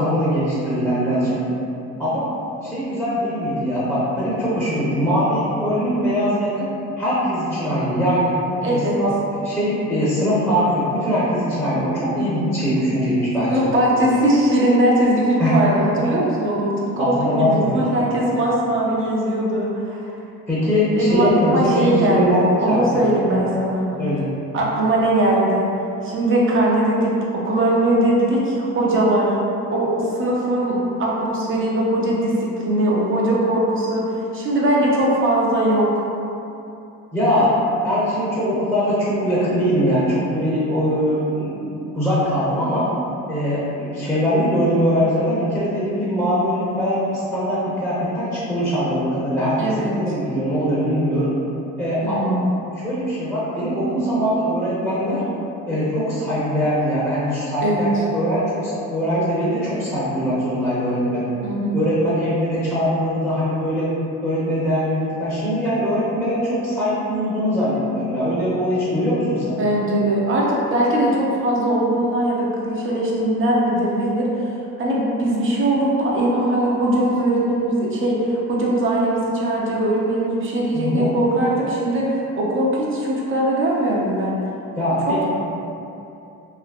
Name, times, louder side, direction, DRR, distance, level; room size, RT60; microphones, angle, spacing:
voice 1, 0.0-1.4 2.0-2.3 2.6-6.7 7.0-8.3 8.7-9.1 9.4-13.6 15.4-15.6 17.0-17.9 20.5-23.1 24.0-24.3 37.1-37.5 37.8-42.9 43.3-51.3 51.8-52.4 52.8-55.2 55.7-61.3 61.7-63.9 64.2-69.6 80.7-81.1 84.8-85.2, equal, ahead, -11 dB, 0.7 m, -21 dB
voice 2, 8.6-9.0 13.5-20.0 21.0-23.9 24.5-25.7 26.0-29.4 29.7-34.0 34.3-36.0 49.6-49.9 52.0-52.5 57.6-57.9 61.4-61.8 69.6-74.5 74.8-84.4 85.1-85.2, right 1 dB, 35° right, -4 dB, 0.6 m, -20 dB
2.6 x 2.5 x 2.3 m, 2.7 s
supercardioid pair, 75°, 36 cm